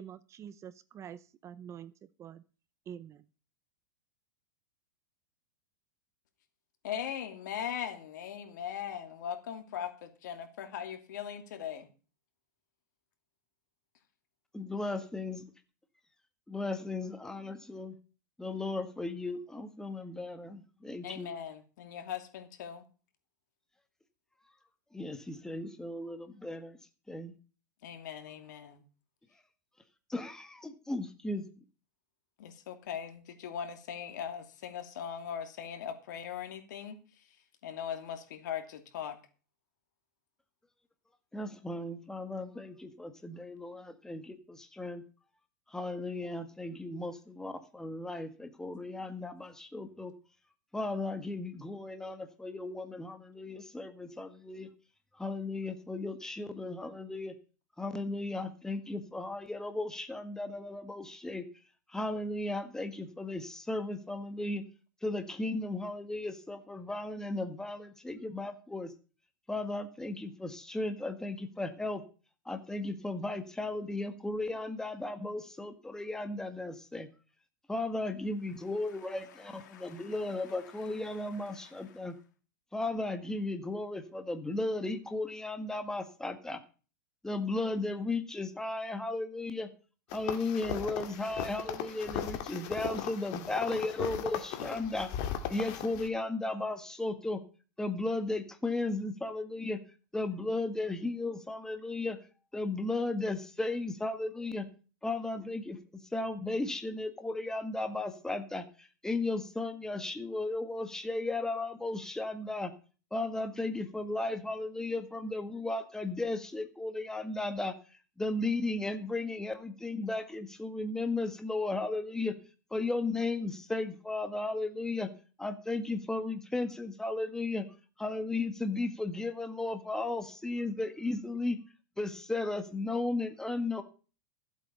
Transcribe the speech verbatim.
name of Jesus Christ, the Anointed One. Amen. Amen. Amen. Welcome, Prophet Jennifer. How are you feeling today? Blessings. Blessings and honor to the Lord for you. I'm feeling better. Thank you. Amen. And your husband too? Yes, he said he feel a little better today. Amen. Amen. Excuse me. It's okay. Did you want to sing, uh, sing a song or say a prayer or anything? I know it must be hard to talk. That's fine. Father, I thank you for today, Lord. I thank you for strength. Hallelujah. I thank you most of all for life. Father, I give you glory and honor for your woman. Hallelujah. Servants. Hallelujah. Hallelujah. For your children. Hallelujah. Hallelujah. I thank you for Hallelujah. I thank you for their service. Hallelujah. To the kingdom. Hallelujah. Suffer violent and the violent take it by force. Father, I thank you for strength. I thank you for health. I thank you for vitality. Father, I give you glory right now for the blood of Akoyana Masata. Father, I give you glory for the blood, Ikorianda Masata. The blood that reaches high, hallelujah, hallelujah, and runs high, hallelujah, and it reaches down to the valley of Roboshanda, Yekorianda Masoto. The blood that cleanses, hallelujah, the blood that heals, hallelujah, the blood that saves, hallelujah. Father, I thank you for salvation in Koryanda Basata, in your son Yeshua. Yomosheyarabashanda. Father, I thank you for life, hallelujah, from the Ruach Kadesh, Koryanda, the leading and bringing everything back into remembrance, Lord, hallelujah, for your name's sake, Father, hallelujah. I thank you for repentance, hallelujah, hallelujah, to be forgiven, Lord, for all sins that easily beset us, known and unknown.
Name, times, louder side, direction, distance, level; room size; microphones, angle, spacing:
voice 1, 0.0-1.9 2.2-2.4 2.9-3.2, right 9 dB, 30° right, 0.8 m, -46 dB
voice 2, 6.8-11.9 21.0-22.8 27.8-28.8 32.4-37.0 37.6-39.2 79.0-82.1, left 9 dB, 75° left, 2.6 m, -40 dB
voice 3, 14.5-15.4 16.5-18.0 18.4-21.3 24.9-26.8 27.1-27.3 30.1-31.4 41.3-45.0 45.7-50.1 50.7-54.7 55.2-57.3 57.8-61.5 61.9-64.6 65.0-68.9 69.5-72.0 72.5-77.1 77.7-82.2 82.7-86.6 87.2-89.7 90.1-95.1 95.5-97.4 97.8-99.8 100.1-102.2 102.5-104.7 105.0-105.8 106.1-112.7 113.1-117.7 118.2-122.3 122.7-125.1 125.4-127.7 128.0-131.6 132.0-133.8, left 2 dB, 5° left, 1.7 m, -35 dB
sound 1, 90.1-96.1, left 10 dB, 55° left, 2.2 m, -37 dB
14.5 x 8.1 x 5.5 m
hypercardioid pair, 115°, 10 cm